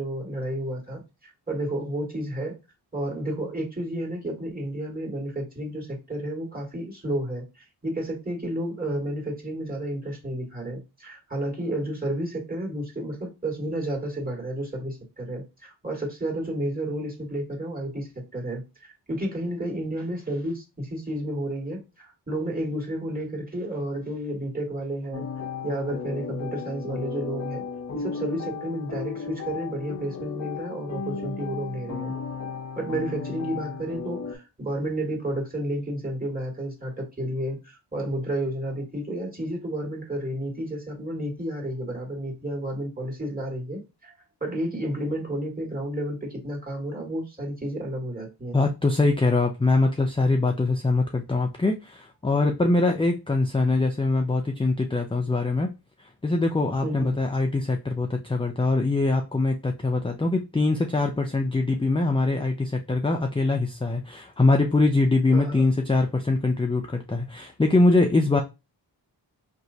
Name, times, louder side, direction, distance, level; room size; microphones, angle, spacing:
voice 1, 0.0-2.6 2.9-25.2 25.6-27.6 27.9-32.1 32.8-44.2 44.4-48.6 56.8-57.2 65.3-65.6, right 1 dB, 20° right, 1.9 m, -31 dB
sound 1, 25.1-34.3, left 6 dB, 40° left, 0.8 m, -35 dB
voice 2, 48.5-55.7 56.2-68.4, left 2 dB, 15° left, 0.4 m, -23 dB
4.5 x 2.9 x 2.7 m
cardioid pair, 60°, 43 cm